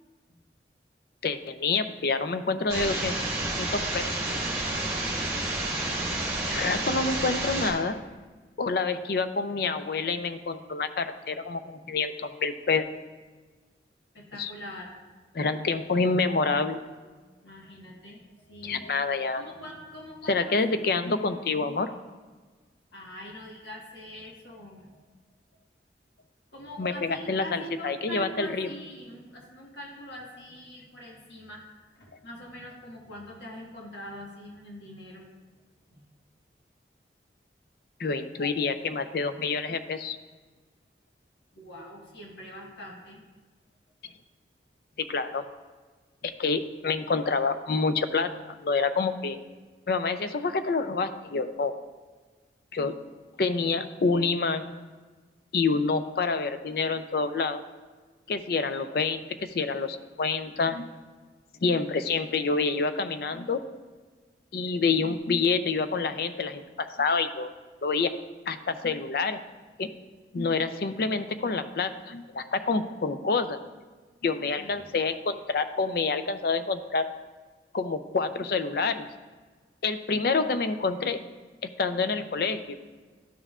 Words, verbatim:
Tenía, porque ya no me encuentro de doscientos pesos. Rato no me encuentro nada. O la vez que iba con mi abuela y me encontró una cartera como con quinientos mil pesos. Espectacular. Eran tiempos inmemorables. Imagínate, sí. Ya nada, ya. ¿Cómo, cómo, ¿Será que desde que ando contigo, amor? Ay, no digas eso. ¿Cómo me pegaste en la salsita, hay que llevarte el río. Así, haciendo un cálculo así por encima, más o menos como cuánto te has encontrado así en dinero. Yo intuiría que más de dos millones de pesos. Wow, siempre bastante. Sí, claro. Es que me encontraba mucha plata. No era como que mi mamá decía, eso fue que te lo robaste. Y yo no. Yo tenía un imán y un ojo para ver dinero en todos lados. Que si eran los veinte, que si eran los cincuenta. Siempre, siempre yo veía, yo iba caminando y veía un billete, iba con la gente, la gente pasaba y yo lo veía, hasta celulares, que no era simplemente con la plata, era hasta con, con cosas. Yo me alcancé a encontrar, o me he alcanzado a encontrar como cuatro celulares. El primero que me encontré estando en el colegio,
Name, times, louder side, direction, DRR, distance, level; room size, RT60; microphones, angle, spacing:
voice 1, 1.2-3.1 3.6-4.2 6.5-8.0 8.6-12.9 14.4-14.5 15.3-16.8 18.6-19.4 20.3-21.9 26.8-28.7 38.0-40.2 45.1-45.4 46.2-49.4 49.9-51.7 52.7-53.0 53.4-54.7 55.5-57.6 58.3-60.9 61.6-63.6 64.5-67.5 67.8-68.1 68.5-69.4 69.8-69.9 70.3-73.6 74.2-77.0 77.7-79.1 79.8-81.2 81.6-82.8, left 4 dB, 55° left, 10 dB, 0.4 m, -27 dB
sound 1, 2.7-7.7, right 2 dB, 15° right, 1.5 m, -30 dB
voice 2, 14.1-14.9 17.4-18.9 19.3-20.9 22.9-25.0 26.5-31.6 31.9-35.2 35.5-35.6 35.9-36.0 41.5-43.2 74.6-74.8, equal, 80° left, -2 dB, 1.5 m, -43 dB
12.5 x 5.4 x 2.4 m, 1.4 s
head